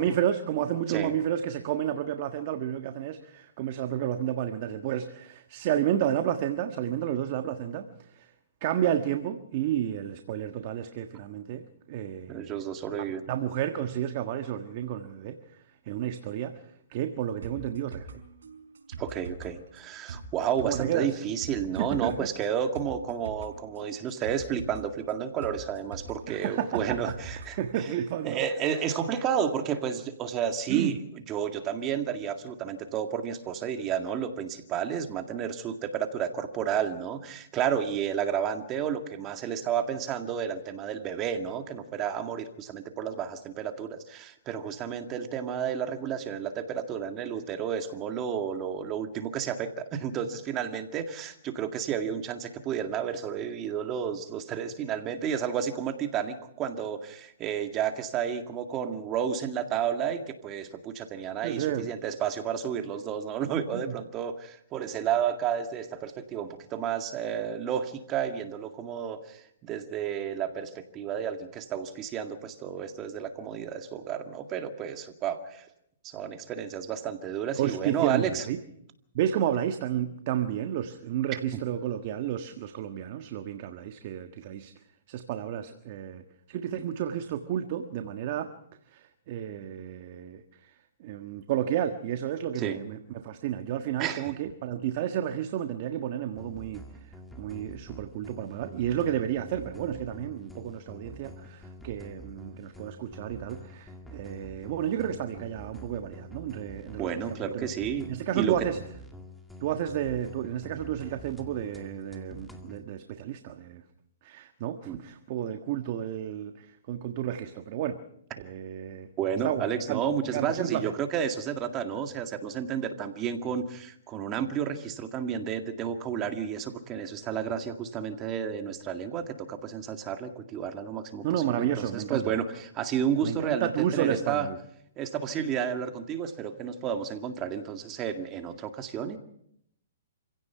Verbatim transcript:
mamíferos, como hacen muchos sí. mamíferos que se comen la propia placenta, lo primero que hacen es comerse la propia placenta para alimentarse. Pues se alimenta de la placenta, se alimentan los dos de la placenta, cambia el tiempo y el spoiler total es que finalmente eh, ellos no sobreviven. La mujer consigue escapar y sobreviven con el bebé en una historia que, por lo que tengo entendido, es real. Ok, ok. Wow, bastante difícil, ¿no? No, pues quedo como, como, como dicen ustedes, flipando, flipando en colores además, porque, bueno, eh, es complicado porque, pues, o sea, sí, yo, yo también daría absolutamente todo por mi esposa, diría, ¿no? Lo principal es mantener su temperatura corporal, ¿no? Claro, y el agravante o lo que más él estaba pensando era el tema del bebé, ¿no? Que no fuera a morir justamente por las bajas temperaturas, pero justamente el tema de la regulación en la temperatura en el útero es como lo, lo, lo último que se afecta. Entonces, finalmente, yo creo que sí había un chance que pudieran haber sobrevivido los, los tres finalmente, y es algo así como el Titanic, cuando eh, Jack está ahí como con Rose en la tabla y que pues, pues pucha, tenían ahí sí. suficiente espacio para subir los dos, ¿no? Lo veo de pronto por ese lado acá desde esta perspectiva un poquito más eh, lógica y viéndolo como desde la perspectiva de alguien que está auspiciando pues todo esto desde la comodidad de su hogar, ¿no? Pero pues, wow, son experiencias bastante duras. Y bueno, Alex... ¿sí? ¿Veis cómo habláis tan, tan bien, los, en un registro coloquial, los, los colombianos, lo bien que habláis, que utilizáis esas palabras? Eh, es que utilizáis mucho registro culto de manera eh, eh, coloquial, y eso es lo que sí. me, me fascina. Yo al final tengo que, para utilizar ese registro me tendría que poner en modo muy, muy súper culto para pagar, y es lo que debería hacer, pero bueno, es que también un poco nuestra audiencia que, que nos pueda escuchar y tal. Eh, bueno, yo creo que está bien que haya un poco de variedad, ¿no? Entre, entre bueno, claro que sí. En este caso tú haces, que... tú haces de, tú, en este caso tú eres el que hace un poco de, de, de, de especialista, de, ¿no? Un poco del culto del, con, con tu registro, pero bueno. Eh, bueno, Alex, no, muchas gracias, y yo creo que de eso se trata, ¿no? O sea, hacernos entender también con, con un amplio registro también de, de, de vocabulario y eso, porque en eso está la gracia justamente de, de nuestra lengua, que toca pues ensalzarla y cultivarla lo máximo no, posible. No, maravilloso. Entonces, pues bueno, ha sido un gusto realmente tener esta, esta posibilidad de hablar contigo. Espero que nos podamos encontrar entonces en, en otra ocasión.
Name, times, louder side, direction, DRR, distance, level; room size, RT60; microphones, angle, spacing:
voice 1, 0.0-8.3 8.6-12.6 13.3-15.4 15.8-16.6 16.9-18.2 20.6-21.2 21.8-22.3 26.3-28.4 30.7-31.0 61.4-61.9 63.7-64.0 77.6-78.6 79.1-84.7 85.1-88.5 88.9-90.7 91.0-96.8 97.4-107.7 108.1-108.8 109.6-113.8 114.2-118.0 118.3-119.1 119.4-120.0 120.3-120.9 131.2-132.3 133.2-134.6, right 10 dB, 40° right, 7 dB, 1.5 m, -31 dB
voice 2, 12.3-13.2 19.0-27.6 28.2-31.0 31.3-75.7 76.0-78.4 81.5-81.6 92.6-92.8 94.0-94.3 107.0-108.7 114.9-115.0 119.2-134.5 135.0-139.2, right 8 dB, 25° right, 6 dB, 2.0 m, -31 dB
sound 1, 17.4-27.5 27.8-27.9, right 4 dB, 85° right, 5.3 m, -43 dB
sound 2, 96.4-112.8, equal, ahead, 2.2 m, -47 dB
27.5 x 16.5 x 5.8 m, 0.71 s
hypercardioid pair, 150°, 0 cm